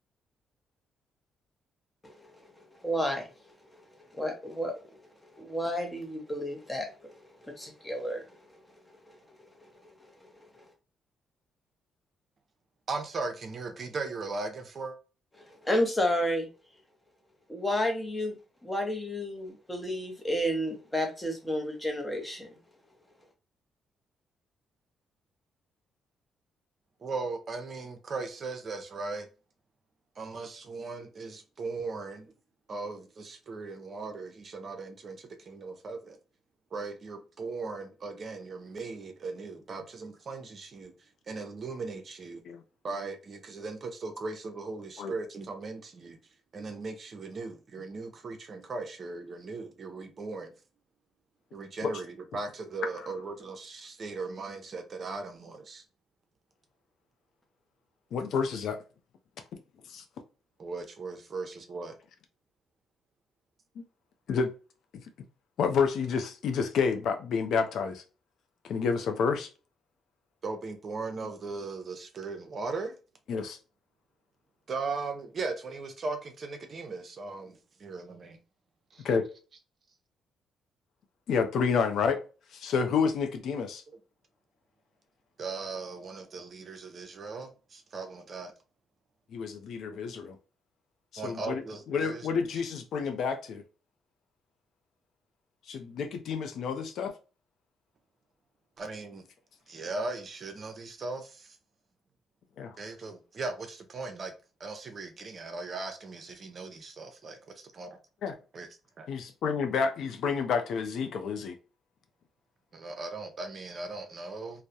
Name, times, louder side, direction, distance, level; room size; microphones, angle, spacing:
voice 1, 2.0-2.4 2.8-3.3 4.1-4.8 5.3-8.3 9.1-9.2 9.6-9.7 10.2-10.6 15.4-16.5 17.5-22.6, equal, 10° left, 0.7 m, -31 dB
voice 2, 12.9-15.0 27.0-29.3 30.2-32.3 32.7-36.2 36.7-40.9 41.3-42.4 42.8-46.2 46.5-50.5 51.5-55.8 60.6-61.9 70.4-73.0 74.7-78.4 78.9-79.0 85.4-88.5 89.9-90.0 91.2-92.3 98.8-99.2 99.7-101.6 102.8-104.3 104.6-108.0 108.5-108.7 109.0-109.1 112.7-114.6, right 3 dB, 45° right, 0.5 m, -38 dB
voice 3, 58.1-58.8 59.9-60.0 63.8-63.9 64.3-64.5 65.6-68.0 68.6-69.5 73.3-73.6 79.0-79.2 81.3-82.2 82.5-83.8 89.3-90.4 91.2-91.6 91.9-93.6 95.7-97.1 102.6-102.8 108.2-108.4 109.1-111.6, left 5 dB, 70° left, 0.4 m, -29 dB
2.3 x 2.0 x 2.7 m
cardioid pair, 90°, 0 cm